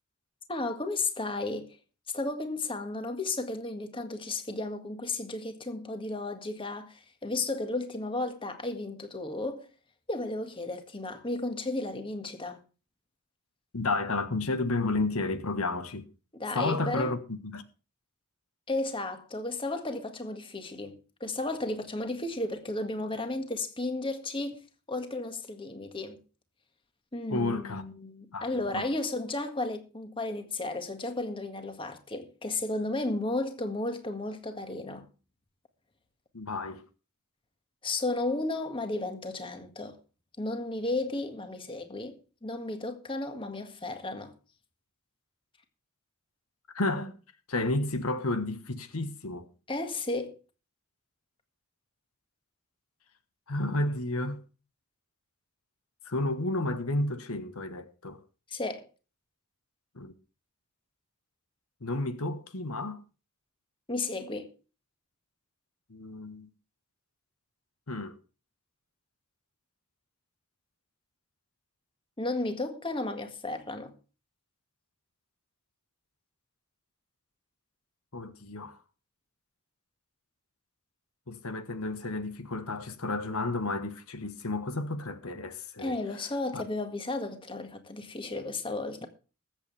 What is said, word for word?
Ciao, come stai? Stavo pensando, no, visto che noi ogni tanto ci sfidiamo con questi giochetti un po' di logica, e visto che l'ultima volta hai vinto tu, io volevo chiederti, ma mi concedi la rivincita? Dai, te la concedo ben volentieri, proviamoci. Dai, Stavolta però ero beh, più. esatto, questa volta li facciamo difficili. Questa volta li facciamo difficili perché dobbiamo veramente spingerci oltre i nostri limiti. Urca. Mm, Ah, allora, io so già quale, con quale iniziare, so già quale indovinello farti, che secondo me è molto molto molto carino. vai. Sono uno ma divento cento. Non mi vedi ma mi segui. Non mi toccano ma mi afferrano. Cioè, inizi proprio difficilissimo. Eh sì, Ah, Oddio. Sono uno ma divento cento, hai detto. sì, Mm. Non mi tocchi, ma... mi segui. Mm. Mm. Non mi toccano ma mi afferrano. Oddio. Mi stai mettendo in seria difficoltà, ci sto ragionando, ma è difficilissimo. Cosa potrebbe Eh, essere? lo so, ti Ma avevo avvisato che te l'avrei fatta difficile questa volta.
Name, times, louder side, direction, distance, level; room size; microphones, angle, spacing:
voice 1, 0.5-1.8 2.1-9.7 10.1-12.6 16.4-17.1 18.7-24.6 24.9-26.2 27.1-35.1 37.8-40.0 40.4-44.3 49.7-50.4 58.5-58.9 63.9-64.5 72.2-73.9 85.8-89.1, left 2 dB, 25° left, 1.8 m, -33 dB
voice 2, 13.7-16.1 16.5-17.6 27.3-27.8 28.3-28.9 36.3-36.8 46.7-47.1 47.5-49.5 53.5-54.4 56.0-58.2 59.9-60.1 61.8-63.0 65.9-66.5 67.9-68.2 78.1-78.8 81.3-86.0 86.5-86.6, left 2 dB, 85° left, 1.4 m, -31 dB
21.5 x 8.2 x 3.4 m
head